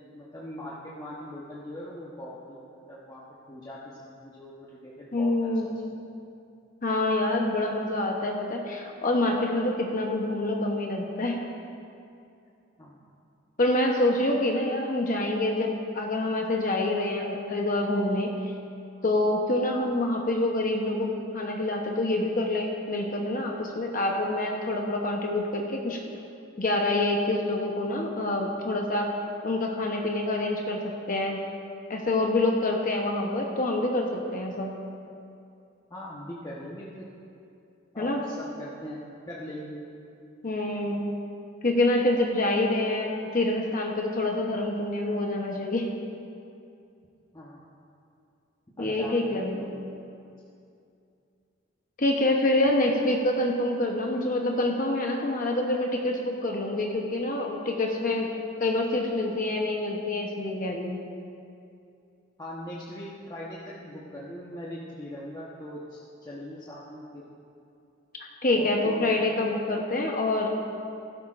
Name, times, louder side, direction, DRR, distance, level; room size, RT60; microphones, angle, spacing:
voice 1, 0.1-3.2 3.5-5.3 5.8-6.0 12.8-13.0 35.9-37.1 37.9-39.0 39.3-39.8 47.3-47.6 48.8-49.8 62.4-67.2 68.5-69.1, left 1 dB, 20° left, -7 dB, 1.0 m, -41 dB
voice 2, 5.1-5.7 6.8-11.4 13.6-18.3 19.0-26.0 26.6-29.1 29.4-31.4 31.9-34.7 38.0-38.2 40.4-41.0 41.6-45.9 48.8-49.7 52.0-58.3 58.6-61.0 68.4-70.5, left 2 dB, 40° left, 0 dB, 0.8 m, -26 dB
16.5 x 11.5 x 2.5 m, 2.6 s
head